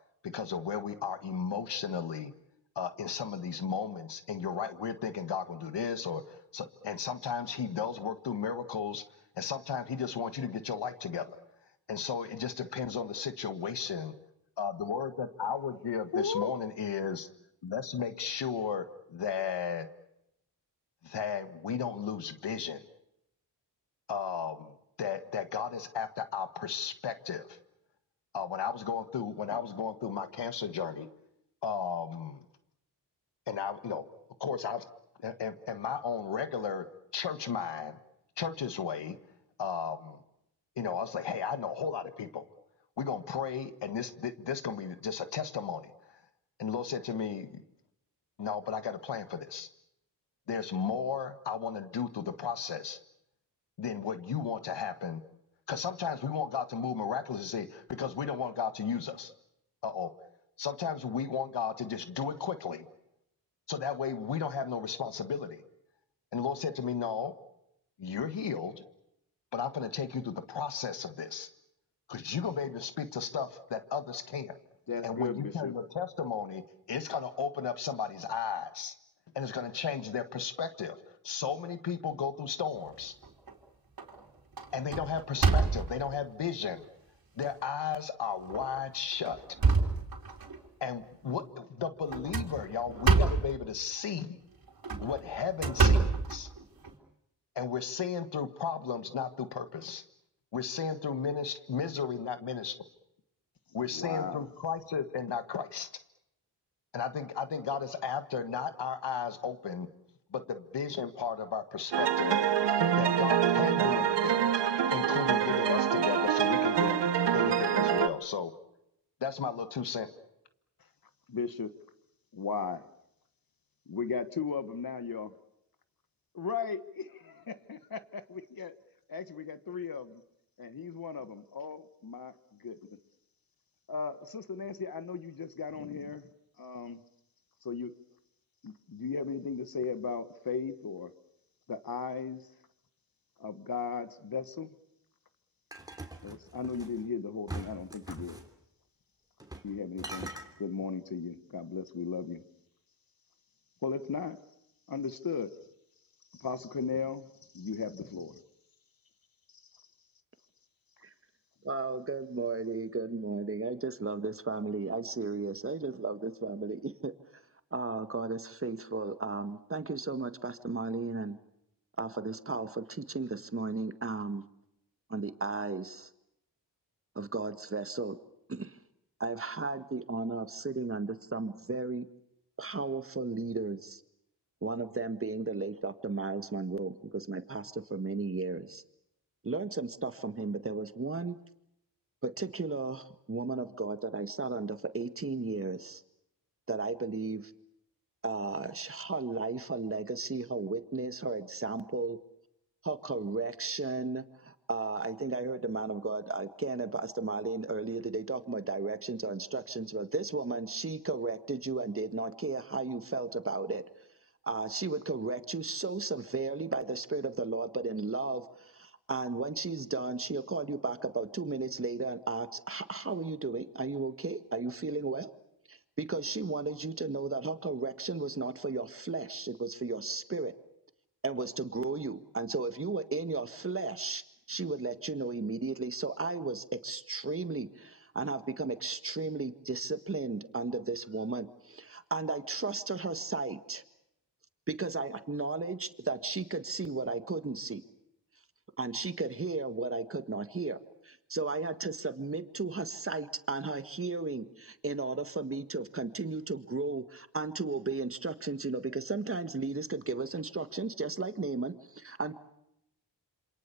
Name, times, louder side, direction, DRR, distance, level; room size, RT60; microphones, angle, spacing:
voice 1, 0.2-2.3 2.7-9.0 9.4-11.2 11.9-14.1 14.6-17.3 17.6-19.9 21.0-22.8 24.1-27.6 28.3-31.1 31.6-32.4 33.5-34.0 34.4-34.8 35.2-36.8 37.1-38.0 38.4-39.2 39.6-40.2 40.8-42.4 43.0-46.2 46.6-47.6 48.4-49.7 50.5-53.0 53.8-55.2 55.7-59.3 59.8-60.1 60.6-62.9 63.7-65.6 66.3-67.3 68.0-68.8 69.5-71.5 72.1-74.5 75.0-76.6 76.9-78.9 79.3-81.0 81.2-83.1 84.7-86.9 87.3-89.4 90.8-94.4 95.0-96.5 97.5-100.0 100.5-102.7 103.7-105.9 106.9-109.9 110.3-112.4 112.9-114.5 114.9-117.0 117.3-118.5 119.2-120.1, left 7 dB, 85° left, 11 dB, 1.7 m, -34 dB
voice 2, 16.1-16.5 74.9-75.7 103.8-104.4 121.3-121.7 122.3-122.8 123.9-125.3 126.4-128.7 129.1-130.2 130.6-132.3 132.6-132.8 133.9-136.2 136.6-137.0 137.6-137.9 138.6-141.1 141.7-142.4 143.4-144.7 146.2-148.4 149.6-150.3 150.6-152.4 153.8-154.4 154.9-155.5 156.3-157.2 157.5-158.4, left 5 dB, 55° left, 13 dB, 1.5 m, -36 dB
sound 1, 82.9-83.5 84.0-84.2 84.6-86.1 86.8-86.9 87.4-87.5 88.4-88.7 89.1-90.6 92.1-93.6 94.7-96.9, right 4 dB, 55° right, 4.0 m, -27 dB
sound 2, 111.9-118.1, right 9 dB, 85° right, 1.1 m, -26 dB
sound 3, 145.7-147.0 147.5-148.5 149.4-149.7 150.0-150.5, right 2 dB, 10° right, 3.5 m, -42 dB
voice 3, 161.6-167.1 167.7-171.4 172.0-174.4 175.1-176.1 177.1-178.2 178.5-178.8 179.2-182.1 182.6-184.0 184.6-188.8 189.4-191.4 192.2-196.0 196.7-197.5 198.2-202.2 202.8-213.8 214.4-225.3 225.7-230.5 231.2-234.2 234.5-243.8 244.7-247.8 248.8-250.8 251.0-262.3, right 3 dB, 30° right, 11 dB, 1.7 m, -34 dB
27.5 x 26.5 x 7.0 m, 0.79 s
cardioid pair, 70°, 41 cm